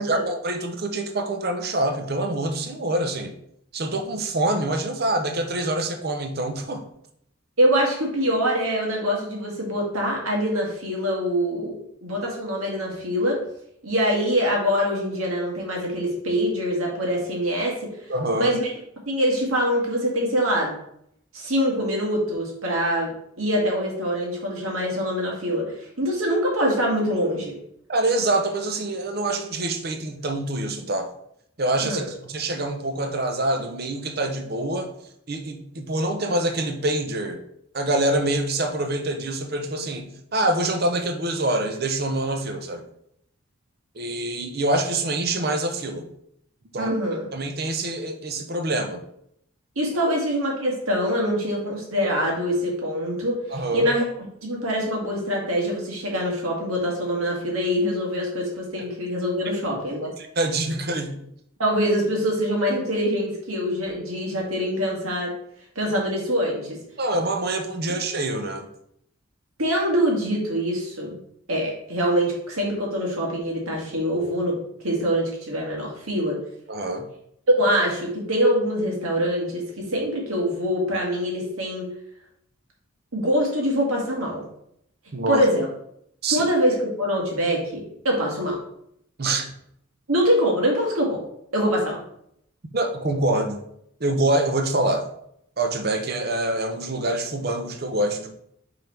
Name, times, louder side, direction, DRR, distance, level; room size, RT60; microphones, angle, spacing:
voice 1, 0.0-3.3 3.7-6.8 18.1-18.5 27.9-31.1 31.6-34.9 35.3-37.4 37.7-42.9 44.0-46.1 46.7-46.9 47.3-49.0 50.0-50.1 53.5-53.9 60.2-61.2 67.0-68.7 76.7-77.1 85.1-85.4 86.2-86.5 89.2-89.5 92.7-93.6 94.0-95.1 95.6-98.3, right 1 dB, 45° right, 6 dB, 0.7 m, -25 dB
voice 2, 7.6-11.8 12.0-13.4 13.8-17.9 18.3-18.7 19.1-20.7 21.3-23.1 23.4-27.5 31.8-32.1 46.8-47.3 49.8-54.1 54.4-60.1 61.6-65.3 65.8-66.8 67.9-68.0 69.6-71.2 71.5-74.6 74.8-76.4 77.6-81.9 83.1-84.4 85.3-85.7 86.3-88.6 90.1-91.2 91.5-92.0, equal, 80° right, -1 dB, 2.0 m, -24 dB
5.5 x 3.8 x 4.5 m, 0.73 s
head